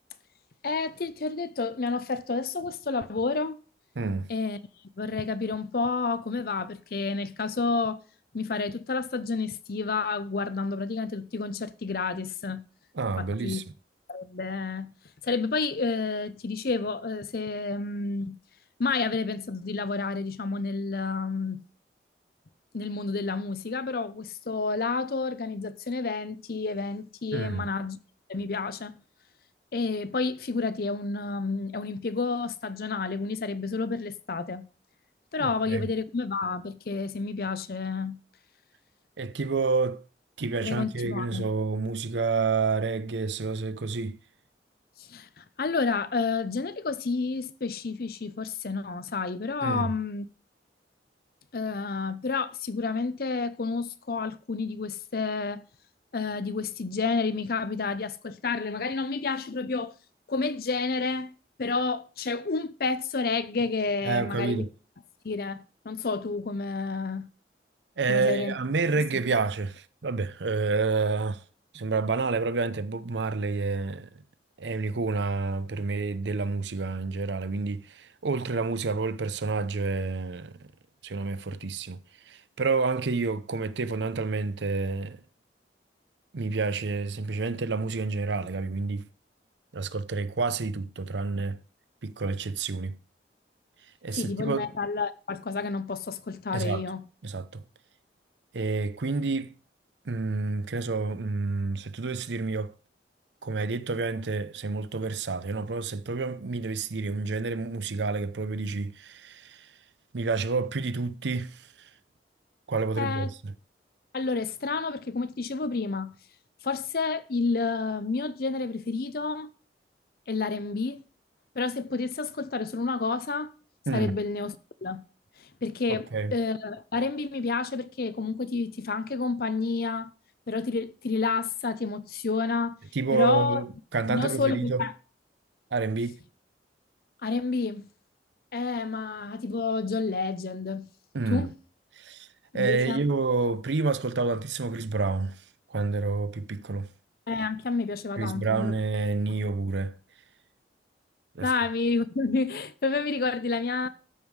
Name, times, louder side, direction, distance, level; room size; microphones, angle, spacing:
voice 1, 0.6-3.6 4.3-4.6 5.0-8.0 8.3-12.6 13.2-13.6 14.1-14.9 15.2-18.4 18.8-21.6 22.7-28.0 28.3-29.0 29.7-34.7 35.3-38.2 40.6-41.5 45.1-50.3 51.5-55.6 56.1-59.9 60.3-61.3 61.6-64.6 65.2-67.3 68.1-68.5 69.0-69.1 94.1-97.0 113.0-113.3 114.1-116.1 116.6-119.5 120.3-121.0 121.6-123.5 123.9-124.5 124.8-125.0 125.4-126.1 126.3-130.1 130.5-132.8 133.1-133.6 134.1-134.9 137.2-137.9 138.5-140.9 141.3-141.5 142.5-143.0 147.3-148.7 151.4-153.9, left 4 dB, 60° left, 0.6 m, -30 dB
voice 2, 4.0-4.3 12.9-13.6 27.3-27.7 35.4-35.9 39.2-40.0 40.4-44.2 49.6-49.9 64.0-64.7 68.0-69.7 70.0-71.4 71.7-74.1 74.6-80.6 81.0-82.0 82.3-85.2 86.3-89.1 89.7-91.6 92.0-93.0 94.0-94.7 96.5-96.8 97.2-97.6 98.5-99.5 100.1-102.7 103.4-109.7 110.1-111.6 112.7-113.5 123.9-124.1 125.9-126.3 132.9-134.8 135.7-136.2 141.1-141.5 142.0-142.3 142.5-145.4 145.7-146.9 148.2-150.0 151.3-151.5, right 4 dB, 85° right, 0.7 m, -29 dB
13.0 x 5.5 x 4.8 m
head